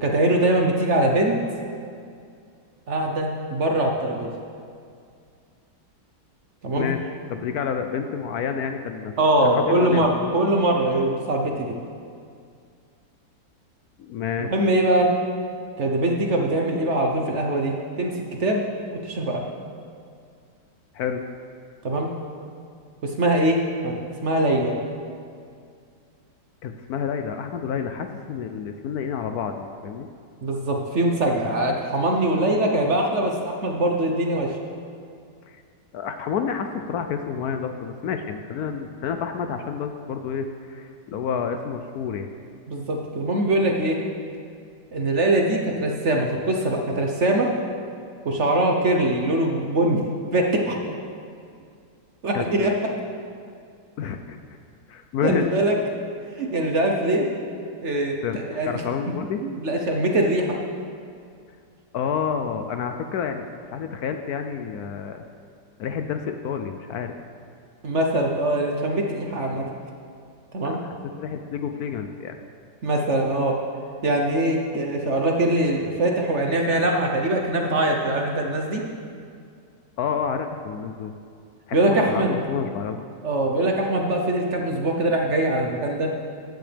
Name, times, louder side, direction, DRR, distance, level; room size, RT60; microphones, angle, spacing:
voice 1, 0.0-1.4 2.9-4.3 6.6-6.9 9.2-11.7 14.4-15.1 15.8-18.1 18.4-18.6 19.0-19.4 21.8-22.1 23.2-23.6 23.8-24.7 30.4-34.5 42.7-44.0 44.9-47.5 48.2-50.0 50.3-50.8 52.2-52.7 55.2-55.7 56.4-57.3 57.8-58.1 58.6-58.8 59.4-60.6 67.8-69.6 70.5-70.8 72.8-73.6 74.0-78.8 81.7-82.4 83.2-86.1, right 1 dB, 50° right, 1 dB, 1.1 m, -22 dB
voice 2, 7.3-9.1 9.4-10.1 14.0-14.7 20.9-21.2 26.6-30.1 35.5-35.6 35.9-42.3 52.3-52.7 54.0-54.4 54.9-55.5 58.2-59.4 61.9-63.5 63.7-65.2 65.8-67.2 70.6-72.4 80.0-81.1 81.7-83.0, left 7 dB, 70° left, 7 dB, 1.0 m, -29 dB
14.0 x 10.5 x 3.4 m, 2.3 s
omnidirectional pair, 1.9 m